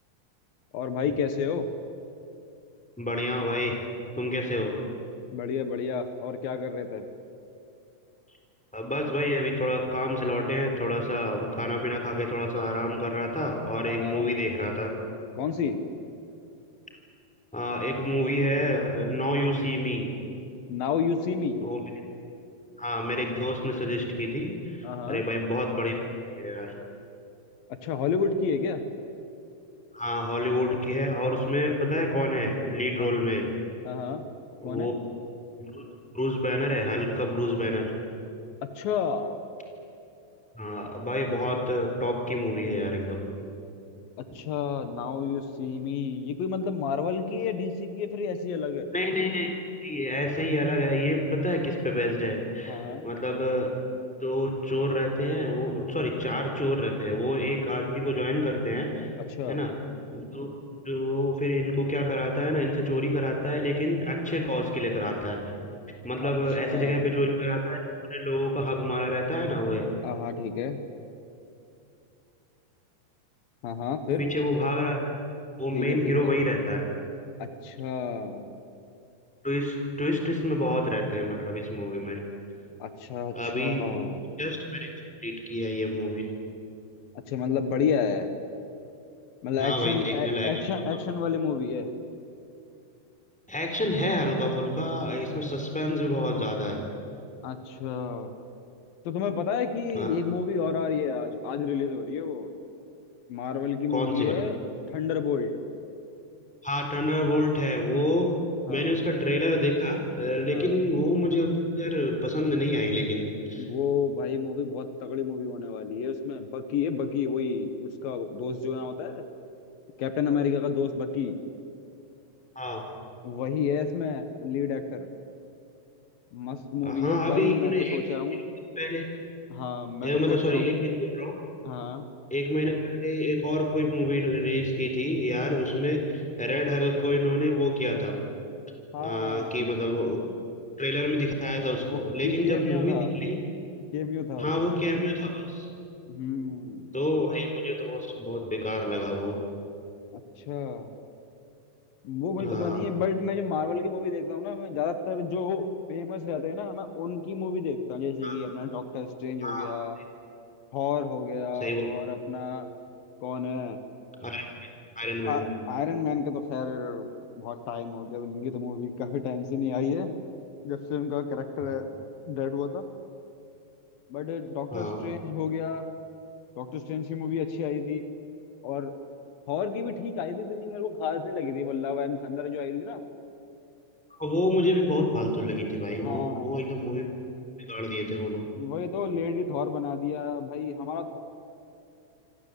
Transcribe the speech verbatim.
और भाई कैसे हो? बढ़िया हो भाई। तुम कैसे हो? बढ़िया बढ़िया। और क्या कर रहे थे? अब बस भाई अभी थोड़ा काम से लौटे हैं, थोड़ा सा खाना पीना खा के थोड़ा सा आराम कर रहा था और एक मूवी देख रहा था। कौन सी? आ, एक मूवी है now you see me. Now you see मी। वो हाँ, मेरे एक दोस्त ने सजेस्ट की थी। हाँ अरे हाँ। भाई बहुत बड़ी movie है यार। अच्छा, हॉलीवुड की है क्या? हाँ, हॉलीवुड की है और उसमें पता है कौन है लीड हाँ रोल में? हाँ हाँ। कौन है? वो ब्रूस बैनर है, हल्क का ब्रूस बैनर। अच्छा। हाँ भाई, बहुत टॉप की मूवी है यार एकदम। अच्छा, नाउ यू सी मी। ये कोई मतलब मार्वल की है, डीसी की है, फिर ऐसी अलग है? नहीं नहीं नहीं, ये ऐसे ही अलग है। ये पता है किस पे बेस्ड है? हाँ मतलब दो चोर रहते हैं, वो सॉरी चार चोर रहते हैं, वो एक आदमी को ज्वाइन करते हैं, अच्छा। है ना? तो जो फिर इनको क्या कराता है ना, इनसे चोरी कराता है लेकिन अच्छे कॉज के लिए कराता है। मतलब ऐसी अच्छा। जगह पे चोरी कराता है जिसमें लोगों का हक मारा रहता है ना, वो है। हाँ हाँ, ठीक है। हाँ हाँ, फिर? पीछे वो भाग रहा है, वो ठीक है मेन ठीक हीरो है। वही रहता है। अच्छा। ट्विस्ट ट्विस्ट इसमें बहुत रहते हैं मतलब इस मूवी में। अच्छा अभी अच्छा। जस्ट मैंने कंप्लीट किया है ये मूवी। अच्छा, मतलब बढ़िया है। मतलब हाँ भाई, एक्शन देखने लायक है एक्शन एकदम। एक्शन वाली मूवी है? एक्शन है हल्का फुल्का, इसमें सस्पेंस भी बहुत ज्यादा है। अच्छा। तो तुम्हें पता है कि एक हाँ। मूवी और आ रही है, आज आज रिलीज हो रही है वो। मार्वल की कौन मूवी सी है। भाई? थंडरबोल्ट। हाँ, थंडरबोल्ट है वो। मैंने हाँ। उसका ट्रेलर देखा, अ, लेकिन हाँ। वो मुझे यार पसंद नहीं आई लेकिन। वो भाई मूवी बहुत तगड़ी मूवी होने वाली है। उसमें बकी है, बकी वही उसका दोस्त जो ना होता है, कैप्टन अमेरिका का दोस्त बकी। हाँ वही है इसमें लीड एक्टर। मस्त मूवी है हाँ, अभी भाई, मैं इन्होंने तो एक सोचा हूँ। एक दिन पहले, हाँ मैं ए, तो मतलब सोच रहा सॉरी, एक दिन हूँ। बोल रहा हूँ। हाँ। एक महीने पहले एक और कोई मूवी रिलीज की थी यार, उसमें रेड हल्क को इन्होंने वो किया था। आ, कि हाँ। मतलब वो ट्रेलर में दिखाया था उसको, लेकिन जब केमियो मूवी था। निकली। केमियो था हाँ, वो। वो कैमियो था बस। हम्म। तो भाई मुझे तो बहुत बहुत बेकार लगा वो। अच्छा। वो मुझे पता नहीं है, हाँ बट मैं जो मार्वल की मूवी देखता हूँ ना, मैं ज्यादातर जो फेमस रहते हैं ना, मैं उनकी मूवी देखता हूँ। जैसे कि अपना डॉक्टर स्ट्रेंज हो गया, हाँ, थॉर हो गया, सही और बोल। अपना कौन है, आयरन मैन। आयरन मैन का तो खैर बहुत टाइम हो गया, उनकी तो मूवी काफी टाइम से नहीं आई है, जब से उनका कैरेक्टर डेड हुआ था। बट डॉक्टर स्ट्रेंज हाँ हो गया, डॉक्टर स्ट्रेंज की मूवी अच्छी आई थी। और थॉर की भी ठीक आई थी, लेकिन मेरे को खास नहीं लगी थी। वो लव एंड थंडर जो आई थी ना। और वो मुझे भी बहुत फालतू लगी थी भाई, वो वो हाँ। एकदम मूवी बिगाड़ दिए थे वो लोग। वही तो लेडी थॉर बना दिया भाई हमारा।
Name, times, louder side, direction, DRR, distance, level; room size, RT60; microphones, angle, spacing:
voice 1, 0.7-1.7 5.3-7.1 13.9-14.3 15.4-15.8 20.7-21.7 24.8-25.3 27.8-28.8 33.0-33.1 33.8-34.2 34.6-34.9 38.6-39.4 44.3-48.9 52.7-53.1 59.3-59.6 66.2-67.1 70.0-70.8 73.6-74.3 75.7-76.4 77.4-78.5 82.8-84.2 87.3-88.3 89.4-91.9 97.4-98.3 99.0-102.5 103.3-104.6 104.9-105.5 108.7-109.0 110.5-110.8 113.6-119.2 120.0-121.4 123.2-125.1 126.3-128.4 129.5-130.8 131.6-132.0 138.9-139.7 141.8-143.1 143.9-144.7 146.1-146.9 150.1-150.9 152.0-160.0 160.7-162.7 163.2-163.8 165.2-167.1 167.4-170.2 170.6-171.9 172.3-172.8 174.1-175.9 176.6-178.1 178.6-178.9 179.5-183.0 186.0-186.6 188.6-191.2, left 6 dB, 85° left, 9 dB, 3.1 m, -30 dB
voice 2, 3.0-3.8 4.2-4.7 8.7-14.9 17.5-20.2 21.6-21.8 22.8-26.0 26.3-26.7 29.9-33.5 34.6-34.9 35.6-35.8 36.1-37.9 40.5-43.3 48.9-49.5 49.8-53.7 54.2-59.1 59.5-59.7 60.1-60.5 60.8-65.5 66.0-67.8 68.1-69.8 74.1-75.0 75.6-76.8 79.4-82.2 83.3-83.8 84.4-84.9 85.2-86.3 89.6-90.5 90.8-90.9 93.5-96.8 99.9-100.1 103.9-104.4 106.6-108.3 108.7-113.7 122.6-122.9 126.8-128.4 128.8-129.1 130.0-131.4 132.3-138.2 139.0-140.2 140.8-143.4 144.4-145.7 146.9-149.4 152.4-152.8 158.2-158.4 159.4-159.7 161.6-161.9 164.2-164.5 165.0-165.5 171.6-171.7 174.7-175.0 184.2-187.1 187.7-188.4, left 1 dB, ahead, 2 dB, 3.8 m, -28 dB
26.5 x 26.0 x 8.2 m, 2.6 s
omnidirectional pair, 4.0 m